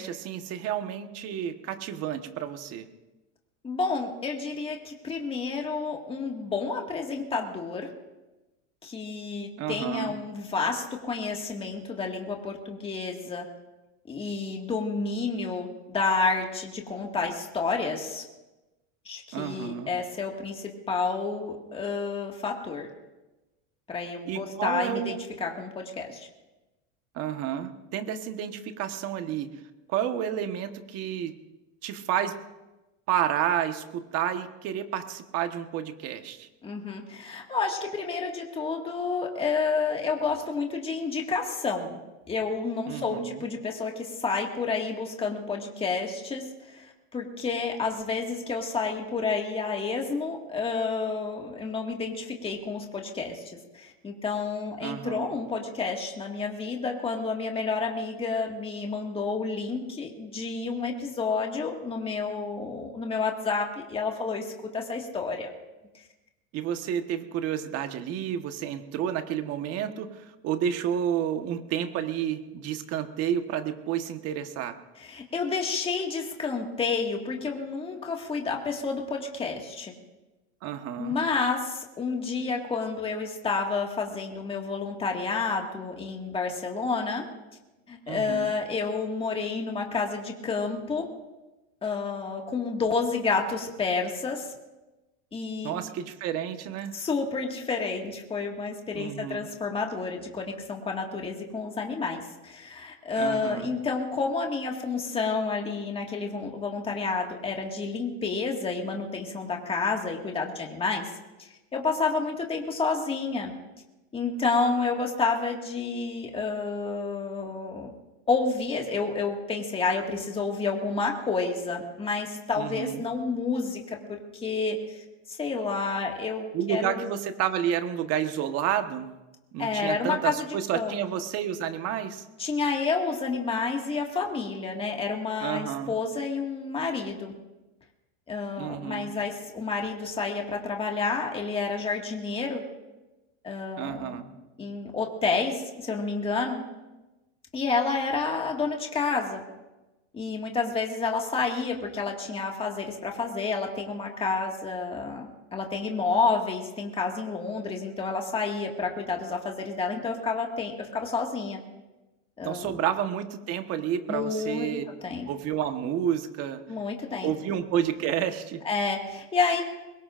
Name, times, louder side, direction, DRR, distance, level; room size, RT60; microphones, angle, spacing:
voice 1, 0.0-2.9 9.6-10.2 19.3-19.9 24.3-25.2 27.1-29.5 29.9-31.3 31.8-32.3 33.1-36.5 42.9-43.4 54.8-55.3 66.5-74.8 80.6-81.2 88.1-88.5 95.6-96.9 98.9-99.5 103.2-103.7 122.6-123.0 126.5-129.1 129.5-132.2 135.4-135.9 138.6-139.1 143.8-144.3 162.4-164.8 165.3-166.6 167.2-168.6, right 10 dB, 45° right, 7 dB, 1.4 m, -30 dB
voice 2, 3.6-7.9 8.8-13.4 14.1-18.2 19.1-22.9 23.9-26.2 36.6-42.0 42.3-53.4 53.7-64.5 64.7-65.5 75.0-79.9 81.0-87.2 87.9-91.1 91.8-94.5 95.3-95.7 96.9-111.1 111.4-113.5 114.1-117.9 118.3-127.0 129.6-130.5 130.7-131.0 132.4-137.3 138.3-142.6 143.4-144.1 144.6-146.6 147.5-149.4 150.1-161.6 162.4-162.8 164.1-164.7 165.0-165.3 166.7-167.3 168.6-169.6, left 4 dB, 15° left, 1 dB, 1.9 m, -30 dB
24.0 x 22.0 x 2.6 m, 1.1 s
supercardioid pair, 145°, 35 cm